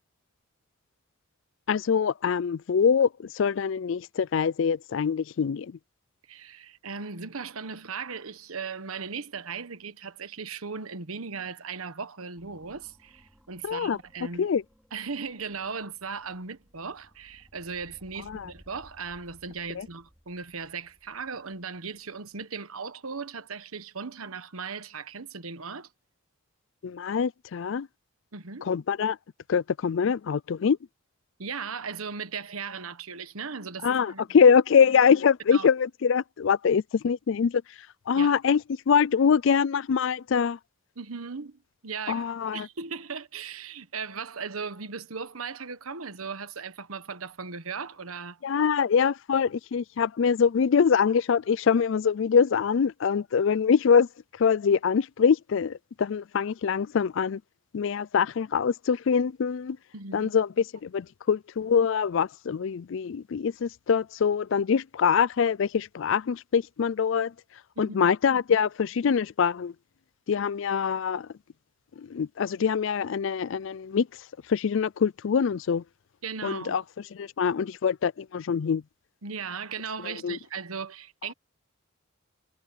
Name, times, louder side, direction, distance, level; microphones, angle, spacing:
voice 1, 1.7-5.8 13.6-14.0 14.4-14.6 18.3-18.5 19.8-19.9 26.8-27.9 28.7-29.2 29.5-30.8 33.8-37.6 38.1-40.6 42.1-42.7 48.4-54.1 54.3-57.4 57.7-59.8 60.1-67.3 67.8-69.7 70.3-71.3 72.0-74.1 74.5-75.8 76.4-76.8 77.1-78.8 80.0-80.4, left 6 dB, 60° left, 0.4 m, -24 dB
voice 2, 6.3-14.5 14.9-25.9 28.3-28.7 31.4-34.4 35.5-35.7 38.1-38.3 41.0-48.4 59.9-60.3 67.8-68.0 76.2-76.8 79.2-81.3, right 5 dB, 85° right, 1.2 m, -37 dB
sound 1, 12.4-22.4, equal, ahead, 5.1 m, -59 dB
head